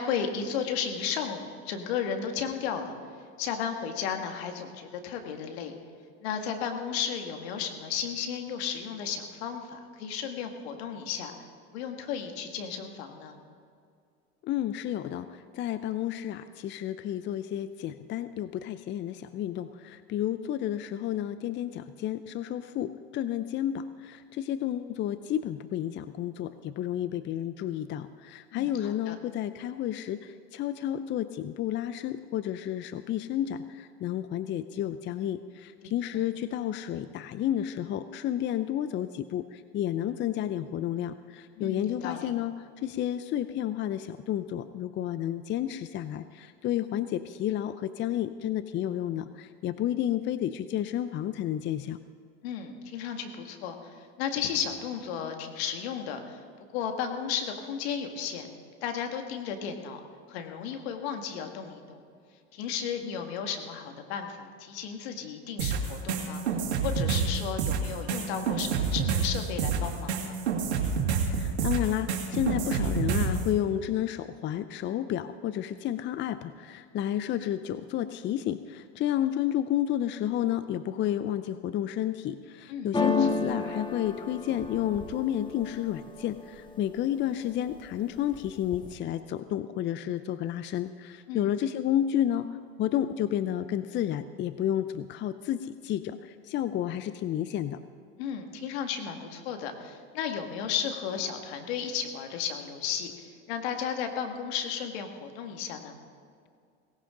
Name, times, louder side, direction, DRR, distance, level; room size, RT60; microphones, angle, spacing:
voice 1, 0.0-2.9 3.4-5.7 6.2-11.3 11.7-13.4 28.5-29.2 36.1-36.2 41.6-42.3 52.4-56.4 56.7-58.5 58.8-60.0 60.3-62.0 62.5-66.4 66.8-70.4 82.7-83.3 91.3-91.5 98.2-106.0, left 7 dB, 70° left, 5 dB, 2.0 m, -34 dB
voice 2, 14.4-42.5 42.8-52.0 71.3-92.5 92.8-97.8, left 11 dB, 35° left, 13 dB, 0.5 m, -31 dB
sound 1, 65.6-73.4, right 6 dB, 85° right, 2.2 m, -28 dB
sound 2, 82.9-86.8 87.3-87.9 88.2-88.9, left 4 dB, 15° left, 1.5 m, -32 dB
18.0 x 17.0 x 3.8 m, 2.3 s
hypercardioid pair, 95°, 33 cm